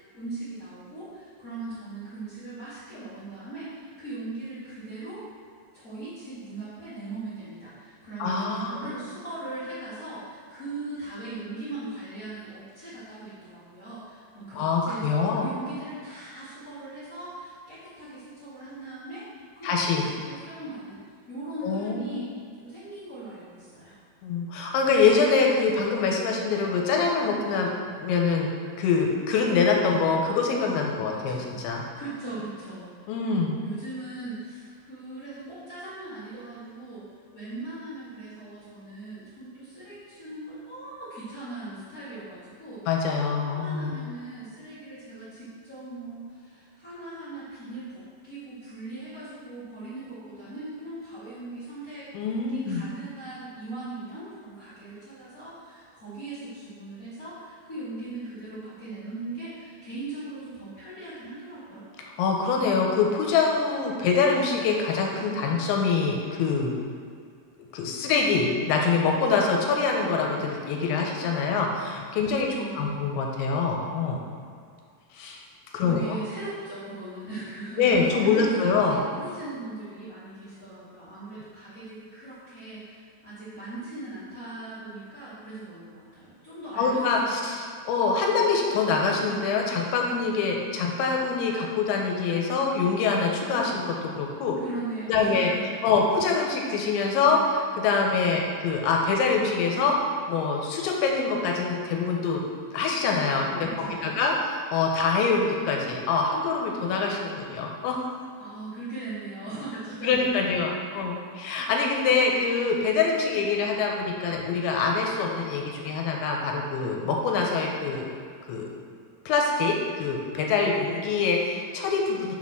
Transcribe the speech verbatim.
음식이 나오고 그러면 저는 그 음식을 맛있게 먹은 다음에 그 용기를 그대로 저희 집 문 앞에 내놓으면 됩니다. 그러면 이거를 아. 수거를 해 가서 그 다회 용기만 관리하는 업체가 따로 있더라고요. 어 그 아 업체에서 그 그래요? 용기들을 다 수거를 해서 깨끗하게 세척을 한 다음에 다시. 그거를 다시 또 사용하는 요런 어. 흐름이 좀 생긴 걸로 알고 있어요. 음. 아 그러니까 예전에 그 방금 말씀하신 대로 그 짜장면 먹고 나면은 그 그릇 내놨던 거 그거 생각나는 것 같아요 진짜. 그쵸, 그쵸. 음. 요즘은 그래서 꼭 짜장면 아니더라도 웬만하면 그래서 저는 저는 또 쓰레기 치우는 걸 너무 귀찮아하는 스타일이어 가지고 맞아요. 음. 웬만하면은 쓰레기를 제가 직접 뭐 하나하나 비닐 벗기고 분리해 가지고 버리는 것보다는 그냥 다회용기 선택이 음. 가능한 이왕이면 그런 가게를 찾아서 거기에서 주문을 해서 그 용기는 그대로 밖에 내놓는 게 개인적으로 좀 더 편리하긴 하더라고요. 아 그러네요. 그 포장 후 배달 음식의 가장 큰 단점이 그 그 쓰레기 나중에 먹고 나서 처리하는 거라고들 얘기를 하시잖아요. 굉장히 좋은 네. 방법인 것 같아요. 어. 그러네요. 되게 새롭죠 그거는. 네. 저 몰랐어요. 잘 모르시는 분들이 많이 계시더라고요. 아무래도 가게들이 그렇게 아직 많지는 않다 보니까 그래서 그런 것 같아요. 좀 더 아 그러니까 알려지면 어 한 단계씩 더 나가시는데요. 장바구니게 장바구니 갖고 다니기에서 용기 하나 추가하시는 것도 그렇고 그러네요. 그다음에 어 포장 음식 드시면서 그다음에 그 아 배달 음식에서 뭐 수저 빼는 것까지는 대부분 또 하시잖아요. 근데 그쵸. 거기다가 어 다회용기까지 아 한 걸음을 더 나가시는군요. 아 그렇게 됐네요. 진짜. 그러니깐요. 어. 아니 근데 그 배달 음식 얘기를 하다 보니까 우리가 안 할 수 없는 얘기 중에 하나가 바로 그 먹고 나서의 그 그 플라스틱 그 배달 용기의 처리 부분이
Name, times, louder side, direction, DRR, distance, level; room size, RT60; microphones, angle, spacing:
voice 1, 0.1-5.2 5.7-19.2 19.5-21.0 21.3-22.2 22.5-24.0 31.1-33.1 33.6-37.0 37.3-42.8 43.3-52.1 52.5-61.8 72.0-73.0 75.8-87.3 87.7-87.8 94.6-95.8 103.6-104.2 108.4-110.6 110.9-111.4, right 2 dB, 55° left, -14 dB, 0.9 m, -39 dB
voice 2, 8.2-8.9 14.5-15.5 19.6-20.0 21.6-22.2 24.2-27.7 28.0-28.5 28.8-31.8 33.1-33.6 42.9-43.9 52.1-52.8 62.2-66.7 67.7-72.5 72.8-74.2 75.1-75.4 75.7-76.2 77.8-79.0 86.8-94.6 95.1-95.5 95.8-102.4 102.7-108.0 110.0-118.1 118.5-118.7 119.3-122.4, left 4 dB, 85° left, 1 dB, 3.0 m, -25 dB
7.0 x 4.2 x 6.1 m, 2.2 s
omnidirectional pair, 5.4 m